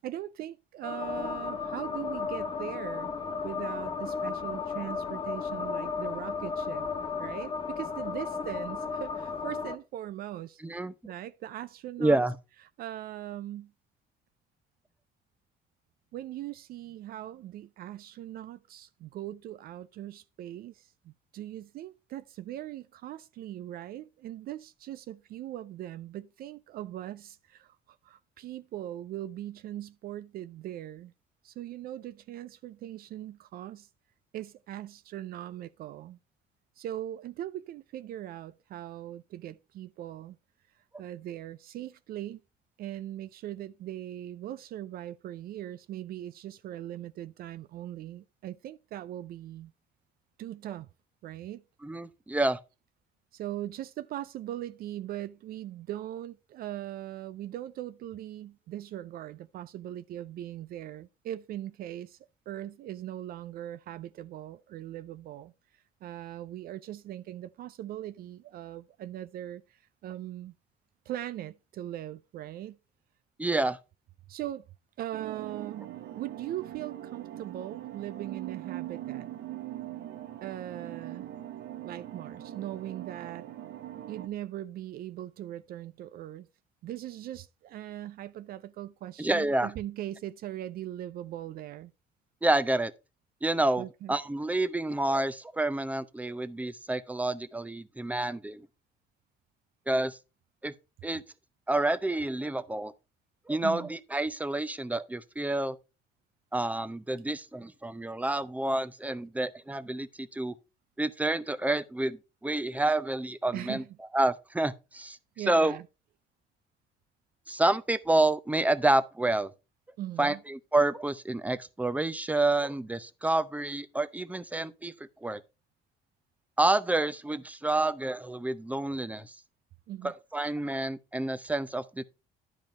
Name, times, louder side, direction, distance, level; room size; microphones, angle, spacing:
voice 1, 0.0-3.1 3.4-6.9 7.2-10.6 11.1-12.2 12.8-13.7 16.1-31.1 31.4-33.9 34.3-36.2 36.8-40.4 41.0-42.4 42.8-49.7 50.4-50.9 51.2-51.6 53.3-62.2 62.5-70.5 71.1-72.8 74.3-74.7 75.0-79.3 80.4-81.3 81.8-83.5 84.1-86.5 86.8-91.9 93.8-94.2 103.6-103.9 113.5-113.9 115.4-115.8 120.0-120.4 129.9-130.1, right 13 dB, 60° right, 0.4 m, -40 dB
sound 1, 0.8-9.7, left 5 dB, 30° left, 1.0 m, -34 dB
voice 2, 10.6-10.9 12.0-12.3 51.8-52.6 73.4-73.8 89.2-89.7 92.4-92.9 93.4-98.7 99.9-100.2 100.6-100.7 101.0-101.2 101.7-102.9 103.5-105.8 106.5-110.6 111.0-113.8 114.1-115.2 115.5-115.8 117.5-119.5 120.2-124.9 125.2-125.4 126.6-129.3 130.0-132.0, right 2 dB, 10° right, 0.6 m, -28 dB
sound 2, 75.1-84.3, right 13 dB, 75° right, 1.2 m, -41 dB
11.0 x 5.0 x 4.4 m
cardioid pair, 110°, 17 cm